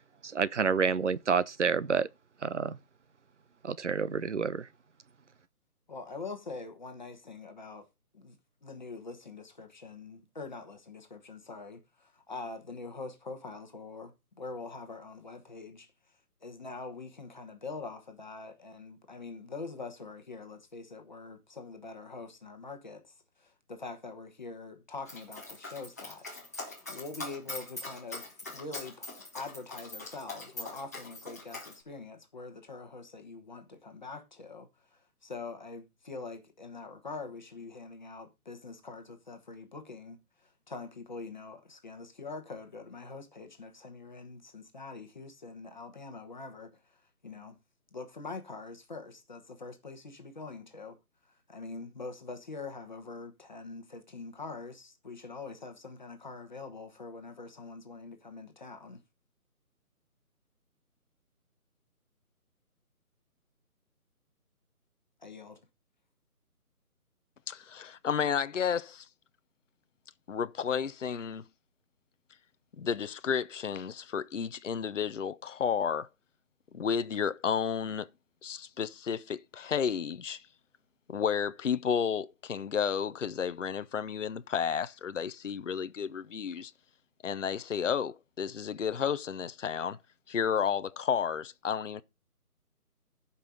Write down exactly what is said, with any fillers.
So I kind of rambling thoughts there, but uh, I'll turn it over to whoever. Well, I will say one nice thing about the new listing description, or not listing description, sorry, uh, the new host profiles where, where we'll have our own webpage is now we can kind of build off of that. And I mean, those of us who are here, let's face it, we're some of the better hosts in our markets. The fact that we're here talking about this shows that. We'll be able to kind of really advertise ourselves. We're offering a great guest experience. We're the Turo hosts that you want to come back to. So I feel like in that regard, we should be handing out business cards with every booking, telling people, you know, scan this Q R code, go to my host page. Next time you're in Cincinnati, Houston, Alabama, wherever, you know, look for my cars first. That's the first place you should be going to. I mean, most of us here have over ten, fifteen cars. We should always have some kind of car available for whenever someone's wanting to come into town. I yield. I mean, I guess replacing the descriptions for each individual car with your own specific page where people can go because they've rented from you in the past or they see really good reviews and they say, oh, this is a good host in this town. Here are all the cars. I don't even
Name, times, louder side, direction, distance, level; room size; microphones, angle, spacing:
voice 1, 0.2-2.1 2.4-2.8 3.6-4.7, right 5 dB, 50° right, 0.7 m, -28 dB
voice 2, 5.9-7.9 8.1-8.4 8.6-15.9 16.4-23.0 23.4-26.2 26.6-29.1 29.3-40.2 40.7-47.6 47.9-51.0 51.5-59.0 65.2-65.6, left 3 dB, 30° left, 1.3 m, -44 dB
Dog, 25.1-31.8, left 3 dB, 10° left, 1.0 m, -42 dB
voice 3, 67.5-69.1 70.3-71.4 72.8-76.1 76.7-78.1 78.4-80.4 81.1-86.7 87.2-90.0 90.3-92.0, left 7 dB, 55° left, 0.7 m, -32 dB
15.0 x 5.5 x 3.9 m
figure-of-eight pair, 170°, 45 cm